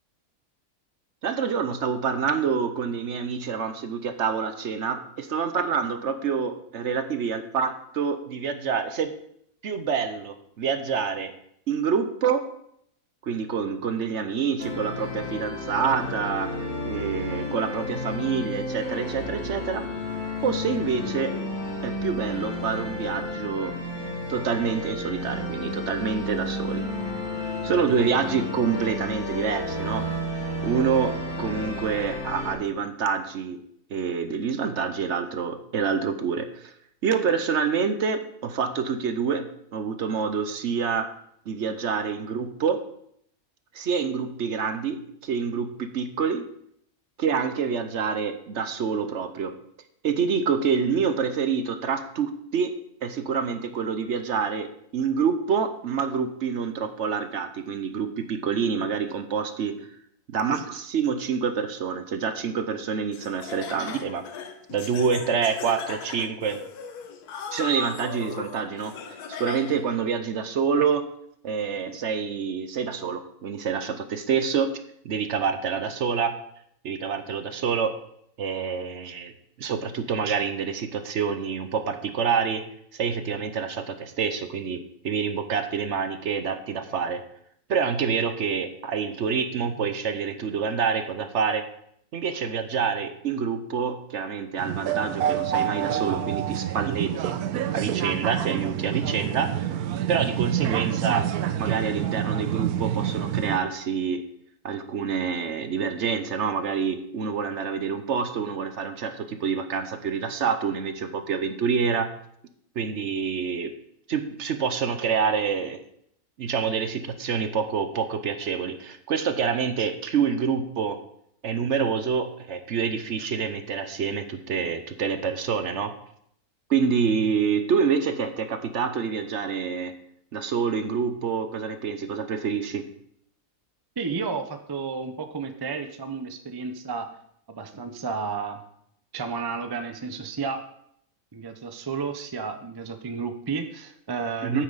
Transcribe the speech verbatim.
L'altro giorno stavo parlando con dei miei amici, eravamo seduti a tavola a cena e stavamo parlando proprio eh, relativi al fatto di viaggiare. Se è più bello viaggiare in gruppo, quindi con, con degli amici, con la propria fidanzata, eh, con la propria famiglia, eccetera, eccetera, eccetera, o se invece è più bello fare un viaggio totalmente in solitario, quindi totalmente da soli. Sono due viaggi completamente diversi, no? Uno comunque ha, ha dei vantaggi e degli svantaggi e l'altro e l'altro pure. Io personalmente ho fatto tutti e due, ho avuto modo sia di viaggiare in gruppo, sia in gruppi grandi che in gruppi piccoli, che anche viaggiare da solo proprio. E ti dico che il mio preferito tra tutti è sicuramente quello di viaggiare in gruppo, ma gruppi non troppo allargati, quindi gruppi piccolini, magari composti da massimo cinque persone, cioè già cinque persone iniziano a essere tante, ma da due, tre, quattro, cinque ci sono dei vantaggi e dei svantaggi, no? Sicuramente quando viaggi da solo eh, sei, sei da solo, quindi sei lasciato a te stesso, devi cavartela da sola, devi cavartelo da solo, eh, soprattutto magari in delle situazioni un po' particolari, sei effettivamente lasciato a te stesso, quindi devi rimboccarti le maniche e darti da fare. Però è anche vero che hai il tuo ritmo, puoi scegliere tu dove andare, cosa fare. Invece viaggiare in gruppo chiaramente ha il vantaggio che non sei mai da solo, quindi ti spalletti a vicenda, ti aiuti a vicenda, però di conseguenza magari all'interno del gruppo possono crearsi alcune divergenze, no? Magari uno vuole andare a vedere un posto, uno vuole fare un certo tipo di vacanza più rilassato, uno invece è un po' più avventuriera, quindi si, si possono creare diciamo delle situazioni poco, poco piacevoli. Questo chiaramente più il gruppo è numeroso, eh, più è difficile mettere assieme tutte, tutte le persone, no? Quindi tu invece ti è, ti è capitato di viaggiare da solo, in gruppo, cosa ne pensi, cosa preferisci? Sì, io ho fatto un po' come te, diciamo, un'esperienza abbastanza, diciamo, analoga, nel senso sia in viaggio da solo, sia in viaggiato in gruppi. Eh, non,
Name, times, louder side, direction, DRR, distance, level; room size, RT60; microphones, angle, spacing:
voice 1, 1.2-9.1 9.6-11.3 11.7-12.5 13.2-16.5 16.8-19.9 20.4-21.3 21.8-23.7 24.3-26.9 27.6-30.1 30.6-33.6 33.9-36.7 37.0-39.5 39.7-41.1 41.5-42.8 43.7-46.4 47.2-49.5 50.0-52.7 53.0-59.7 60.3-64.2 64.7-66.6 67.5-68.9 69.3-71.1 71.4-74.7 75.0-76.3 76.8-77.9 78.4-79.3 79.6-82.6 82.9-87.2 87.7-91.6 92.1-97.3 97.7-99.8 100.1-101.2 101.6-104.2 104.6-112.1 112.8-113.7 114.1-115.8 116.4-121.0 121.4-125.9 126.7-129.9 130.3-132.9 144.4-144.6, right 6 dB, 60° right, 9 dB, 0.9 m, -27 dB
sound 1, 14.6-32.5, left 1 dB, 70° left, 3.5 m, -32 dB
Laughter, 63.1-69.9, left 6 dB, 90° left, 1.4 m, -38 dB
sound 2, 94.6-103.6, right 10 dB, 90° right, 1.1 m, -27 dB
voice 2, 134.0-137.1 137.5-138.6 139.1-140.7 141.3-144.6, right 5 dB, 30° right, 8 dB, 0.4 m, -32 dB
8.8 x 8.6 x 4.0 m, 0.70 s
omnidirectional pair, 1.5 m